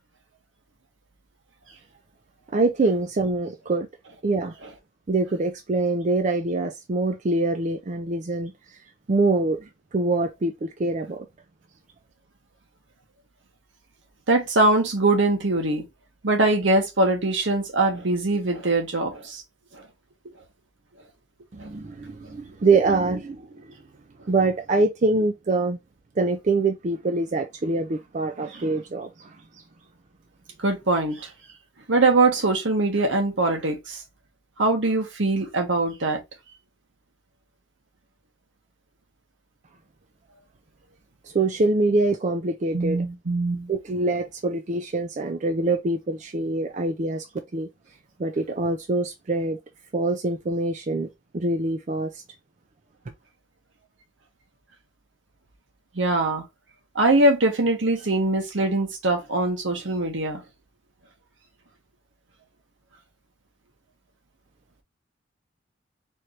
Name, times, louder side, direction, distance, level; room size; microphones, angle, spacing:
voice 1, 2.5-3.9 4.2-4.5 5.1-8.8 9.1-11.3 21.5-23.7 24.3-25.8 26.2-29.6 41.3-43.0 43.7-47.3 47.5-47.7 48.2-49.6 49.9-51.1 51.3-52.1, right 3 dB, 40° right, 0.4 m, -24 dB
voice 2, 14.3-15.8 16.2-19.4 30.6-31.3 31.9-34.0 34.6-36.2 42.7-43.7 55.9-56.4 56.9-60.4, right 2 dB, 70° right, 1.1 m, -22 dB
4.4 x 2.6 x 3.1 m
head